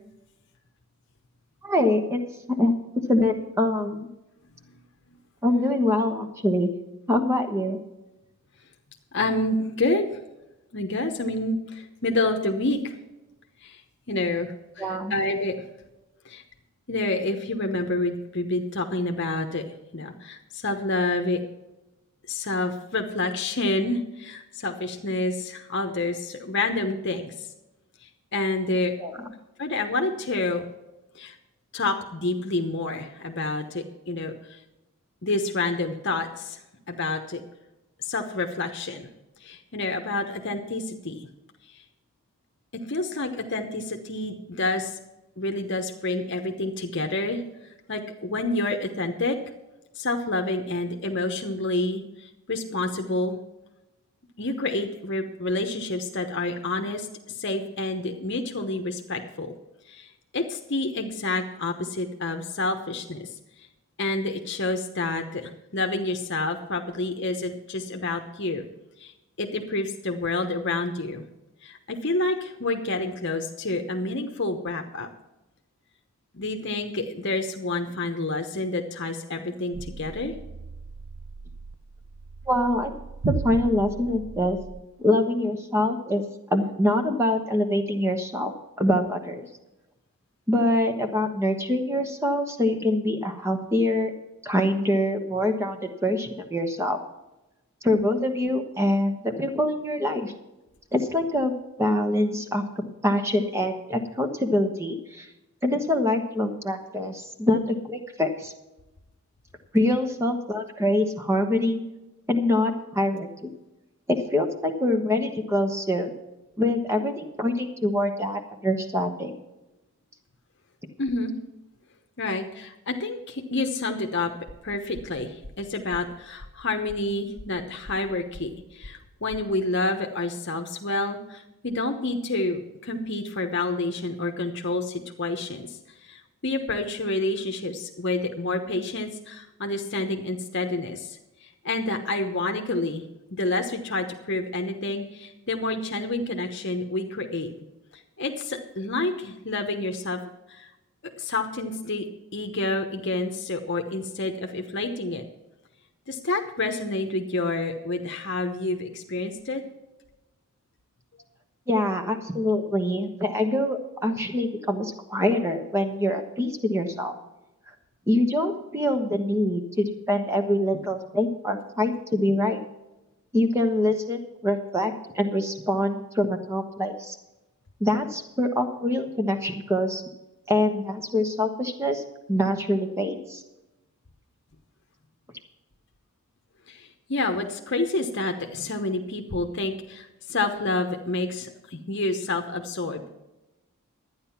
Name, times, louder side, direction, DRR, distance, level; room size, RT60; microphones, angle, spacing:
voice 1, 1.6-2.2 2.5-2.7 3.1-4.1 5.4-6.7 7.1-7.8 14.8-15.1 29.0-29.1 82.5-82.9 83.3-84.6 85.0-86.2 86.5-88.5 88.8-89.4 90.5-94.1 94.4-97.0 97.8-100.3 100.9-105.3 105.6-108.5 109.7-111.8 112.3-113.5 114.1-116.1 116.6-119.3 161.7-167.2 168.1-172.6 173.3-177.2 177.8-180.0 180.5-182.0 182.3-183.4, left 1 dB, 10° right, 5 dB, 1.1 m, -25 dB
voice 2, 9.1-10.1 10.7-12.9 13.6-13.8 14.1-15.5 16.2-16.4 16.9-19.7 19.9-21.4 22.3-27.5 28.0-28.9 29.6-30.7 31.1-31.4 31.7-34.6 35.2-36.6 36.9-37.4 38.0-39.1 39.4-41.3 41.6-41.8 42.7-45.0 45.4-47.4 47.9-49.4 50.0-53.4 54.4-59.5 59.9-63.7 64.0-68.7 69.0-69.1 69.4-71.3 71.6-75.1 76.3-80.3 121.0-121.3 122.2-124.3 124.6-143.0 143.3-147.5 148.2-150.2 150.5-150.7 151.2-152.1 152.3-155.2 156.1-159.6 186.7-193.1, left 2 dB, 50° left, 4 dB, 1.0 m, -28 dB
sound 1, 79.7-84.8, right 4 dB, 85° right, 0.6 m, -35 dB
sound 2, 124.5-129.6, left 1 dB, 40° right, 1.3 m, -45 dB
12.0 x 9.6 x 5.8 m, 0.99 s
head